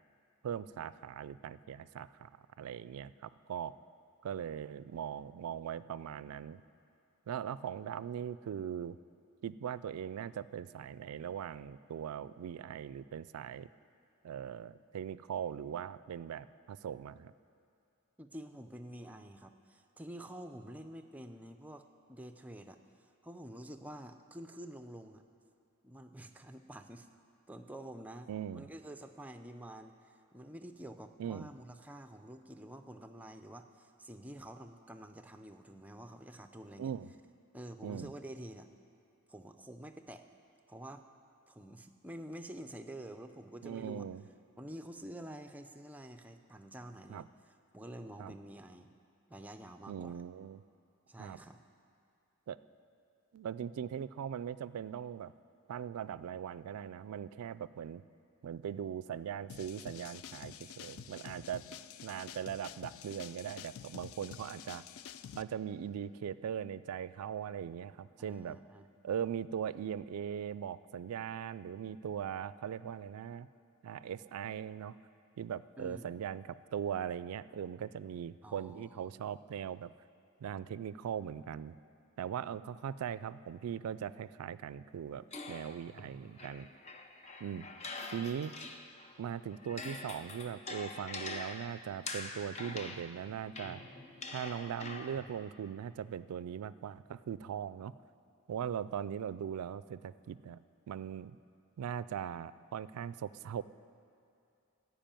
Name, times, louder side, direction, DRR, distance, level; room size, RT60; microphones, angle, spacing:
voice 1, 0.4-2.3 2.6-3.7 4.2-6.6 7.3-9.0 9.4-13.7 14.2-17.3 28.3-28.7 31.2-31.5 36.8-37.1 37.8-38.1 43.6-44.2 47.1-47.2 48.2-48.3 49.9-50.6 51.2-51.4 52.5-52.6 53.3-55.3 55.7-58.0 58.4-61.6 62.0-64.8 65.3-68.6 69.0-73.5 73.8-74.9 75.4-79.9 80.4-81.7 82.2-86.7 87.4-87.7 88.1-88.5 89.2-93.8 94.3-97.9 98.5-100.6 100.9-101.4 101.8-103.6, right 8 dB, 85° right, 16 dB, 0.3 m, -40 dB
voice 2, 18.2-25.2 25.8-27.1 27.5-36.9 37.5-38.7 39.3-40.3 40.7-41.0 41.5-44.1 44.6-48.9 49.3-50.2 51.1-51.6 68.2-68.9 75.8-76.2 78.4-79.1, right 1 dB, 5° right, 7 dB, 0.4 m, -48 dB
sound 1, 59.5-65.4, left 9 dB, 70° left, 0.3 m, -49 dB
sound 2, 85.3-89.1 89.5-95.3, left 3 dB, 30° left, 0.7 m, -45 dB
14.5 x 5.0 x 8.9 m, 2.6 s
head